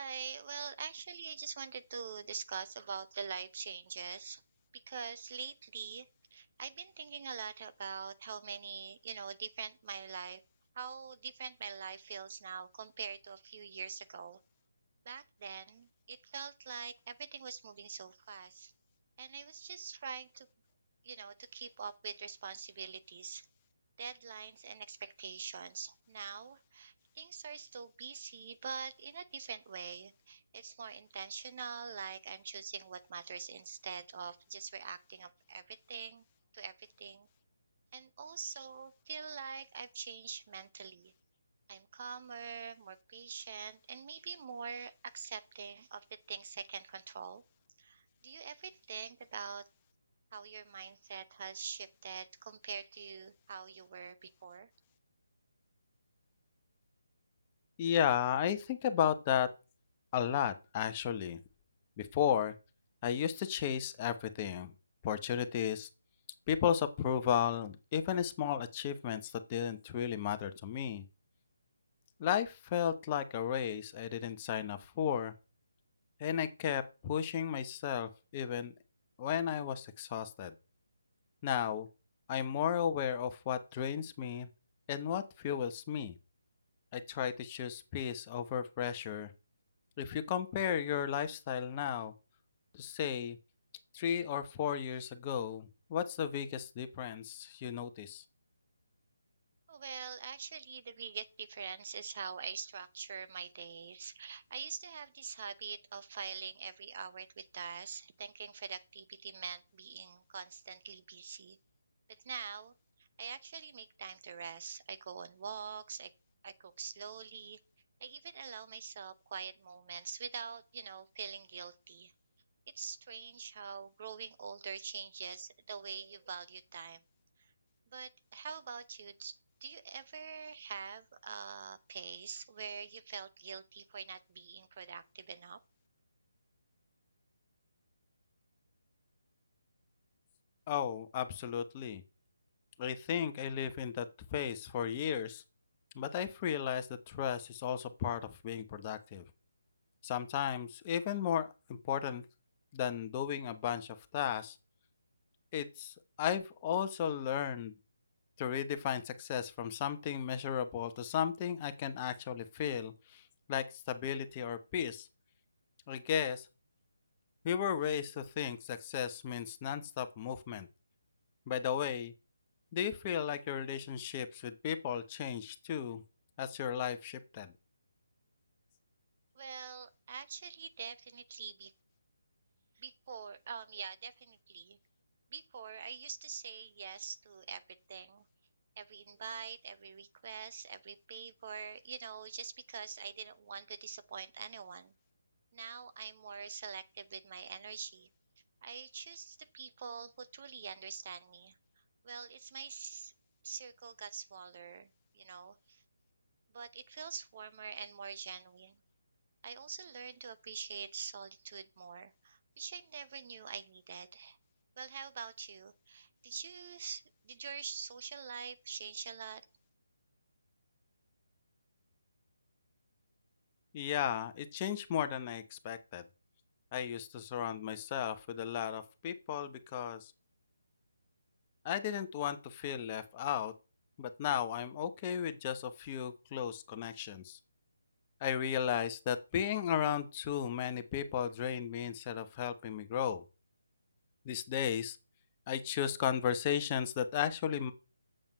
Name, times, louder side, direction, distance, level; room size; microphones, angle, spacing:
voice 1, 0.0-4.4 4.7-10.4 10.7-14.4 15.1-18.7 19.2-20.5 21.0-23.5 24.0-36.2 36.5-37.3 37.9-41.1 41.7-47.4 47.8-49.6 50.3-54.7 99.7-111.6 112.1-112.7 113.2-116.1 116.4-117.6 118.0-122.1 122.7-127.0 127.4-127.5 127.9-135.6 179.3-181.7 182.8-184.8 185.3-187.6 187.9-188.2 188.8-194.9 195.5-198.1 198.6-201.6 202.0-203.1 203.4-204.9 205.1-205.8 206.5-208.8 209.4-214.4 214.8-219.4, right 6 dB, 40° right, 0.8 m, -44 dB
voice 2, 57.8-59.5 60.1-61.4 62.0-62.5 63.0-64.7 65.0-65.9 66.5-71.0 72.2-75.3 76.2-78.7 79.2-80.5 81.4-81.9 82.3-84.5 84.9-86.1 86.9-89.3 90.0-92.1 92.7-93.4 93.9-98.2 140.7-142.0 142.8-144.1 144.3-145.4 145.9-149.2 150.0-152.2 152.7-154.6 155.5-157.7 158.4-163.2 163.5-165.1 165.9-166.5 167.4-170.7 171.5-172.1 172.7-176.0 176.4-177.5 223.7-226.0 226.7-230.1 231.6-233.5 234.0-237.4 238.2-243.2 244.2-245.0 245.5-247.7, left 9 dB, 25° left, 1.0 m, -34 dB
7.6 x 7.1 x 5.5 m
figure-of-eight pair, 155°, 0 cm